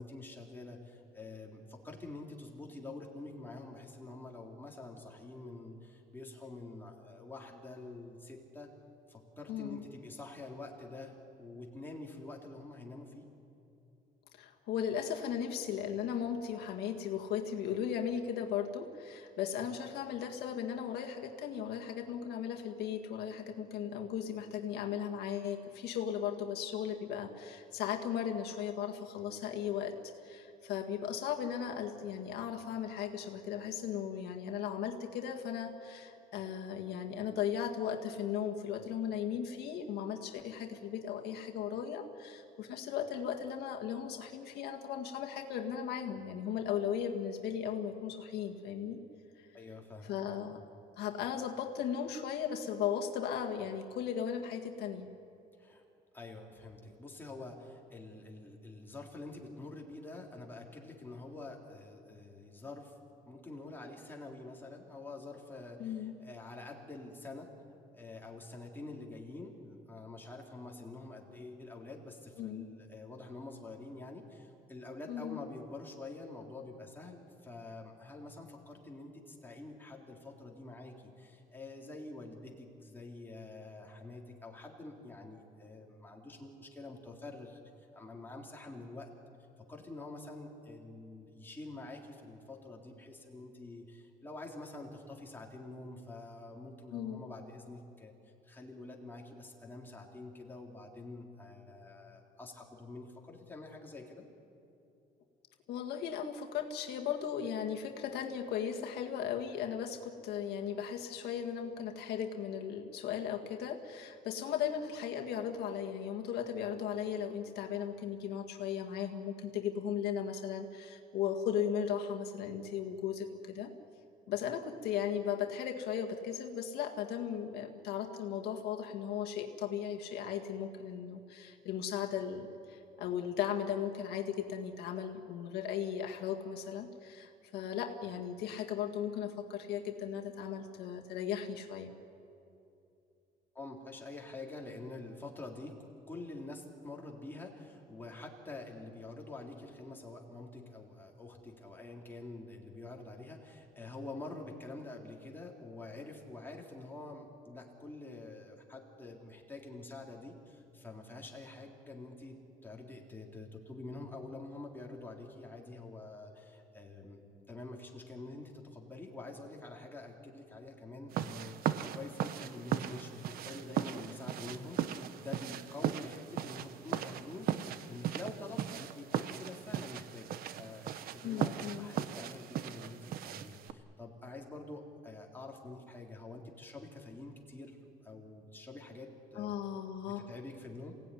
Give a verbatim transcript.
وأنتِ مش شغالة، آمم، فكرتِ إن أنتِ تضبطي دورة نومِك معاهم بحيث إن هم لو مثلًا صاحيين من بيصحوا من واحدة لستة فكرتِ إن أنتِ إمم. تبقي صاحية الوقت ده وتنامي في الوقت اللي هم هيناموا فيه؟ هو للأسف أنا نِفْسي، لإن أنا مامتي وحماتي وأخواتي بيقولوا لي اعملي كده برضه، بس أنا مش عارفة أعمل ده بسبب إن أنا ورايا حاجات تانية، ورايا حاجات ممكن أعملها في البيت، ورايا حاجات ممكن أو جوزي محتاجني أعملها معاه، في شغل برضه بس شغل بيبقى ساعاته مرنة شوية باعرف أخلّصها أي وقت، فبيبقى صعب إن أنا ألت يعني أعرف أعمل حاجة شبه كده، باحس إنه يعني أنا لو عملت كده فأنا آآ يعني أنا ضيّعت وقت في النوم في الوقت اللي هُم نايمين فيه، وما عملتش أي حاجة في البيت أو أي حاجة ورايا، وفي نفس الوقت الوقت اللي أنا اللي هُم صاحيين فيه أنا طبعًا مش هاعمل حاجة غير إن أنا معاهم، يعني هُم الأولوية بالنسبة لي أول ما يكونوا صاحيين، فاهمني؟ أيوه فاهمِك طبعًا. فهابقى أنا ضبّطت النوم شوية، بس بوّظت بقى يعني كل جوانب حياتي التانية. أيوه فهمتِك. بُصّي، هو ال ال الظرف اللي أنتِ بتمُرّي بيه ده أنا بأكد لِك إن هو آآ آآ ظرف ممكن نقول عليه سنوي مثلًا، هو ظرف آآ إمم. على قد السنة آآ أو السنتين اللي جايين، أنا مش عارف هم سنّهم قد إيه الأولاد، بس في إمم. ال آآ واضح إن هم صغيرين يعني. الأولاد أول ما إمم. بيكبروا شوية الموضوع بيبقى سهل، فهل مثلًا فكّرتِ إن أنتِ تستعيني بحد الفترة دي معاكِ، آآ زي والدتِك، زي آه، حماتِك أو حد م يعني آآ ما عندوش مشكلة متفرِّغ م معاه مساحة من الوقت، فكّرتِ إن هو مثلًا ال يشيل معاكِ في الفترة دي بحيث إن أنتِ لو عايزة مثلًا تخطفي ساعتين نوم، فممكن يا ماما إمم. بعد إذنِك تخلّي الولاد معاكِ بس أنام ساعتين كده وبعدين آآ أصحى آخُدهم منِّك، فكّرتِ تعملي حاجة زي كده؟ والله لأ ما فكّرتش، هي برضه يعني فكرة تانية كويسة حلوة أوي، أنا بس كنت يعني باحس شوية إن أنا ممكن أتحرج من السؤال أو كده، بس هُم دايمًا في الحقيقة بيعرضوا عليَّ، يعني هُم طول الوقت بيعرضوا عليَّ لو أنتِ تعبانة ممكن نيجي نقعد شوية معاهم، ممكن تجيبيهم لنا مثلًا، وخدوا يومين راحة مثلًا أنتِ وجوزِك وكده. بس أنا كنت يعني ب باتحرج شوية وباتكسف، بس لأ، ما دام اتعرضت للموضوع فواضح إن هو شيء طبيعي وشيء عادي ممكن إنه المساعدة ال أو الدعم ده ممكن عادي جدًا يتعمل ومن غير أي إحراج مثلًا، فلأ، يعني دي حاجة برضه ممكن أفكّر فيها جدًا إنها تتعمل ت تريّحني شوية. آه، ما فيهاش أي حاجة، لإن الفترة دي ك كل الناس مرّت بيها، وحتى اللي بيعرضوا عليكِ الخدمة سواء مامتِك أو أ أختِك أو أيًا كان اللي بيعرض عليها، آآ هو مَر بالكلام ده قبل كده وعرف وعارف إن هو م لأ، كل حد محتاج المساعدة دي، فما فيهاش أي حاجة إن أنتِ تعرضي ت ت تطلبي منهم أو لمّا هُم بيعرضوا عليكِ عادي هو آمم، تمام ما فيش مشكلة إن أنتِ تتقبّلي، وعايز أقول لِك على حاجة أأكد لِك عليها كمان، إن كويس جدًا إن أنتِ مش بتقبلي دايمًا المساعدة منهم، ده بيقوي حتّة إن أنتم تكونوا فاهمين إن لو طلبتِ يبقى أنتِ كده فعلًا محتاجة، فدي إمم. أهم إمم. حاجة فعلًا جدًا إن أنتِ تفهميها. طَب عايز برضه آآ أعرف منِّك حاجة، هو أنتِ بتشربي كافيين كتير أو بتشربي حاجات آه. بتتعبِك في النوم؟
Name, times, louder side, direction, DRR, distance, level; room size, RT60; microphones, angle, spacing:
voice 1, 0.0-8.7 9.1-13.3 19.7-19.8 49.5-50.2 55.6-55.8 56.1-63.0 63.3-67.5 67.9-87.6 87.9-89.1 89.7-98.1 98.4-104.3 143.6-167.2 167.5-171.6 171.9-189.5 190.1-190.9, left 2 dB, 10° left, -1 dB, 3.5 m, -47 dB
voice 2, 9.5-9.8 14.4-30.0 30.2-49.0 49.4-49.5 50.0-50.6 51.0-55.1 65.8-66.2 72.4-72.7 75.1-75.4 96.9-97.2 105.7-123.7 124.3-141.9 181.2-181.9 189.4-190.3, left 8 dB, 80° left, 3 dB, 1.9 m, -37 dB
sound 1, 171.1-183.7, right 10 dB, 65° right, 1.1 m, -38 dB
27.5 x 17.5 x 10.0 m, 2.8 s
cardioid pair, 140°, 17 cm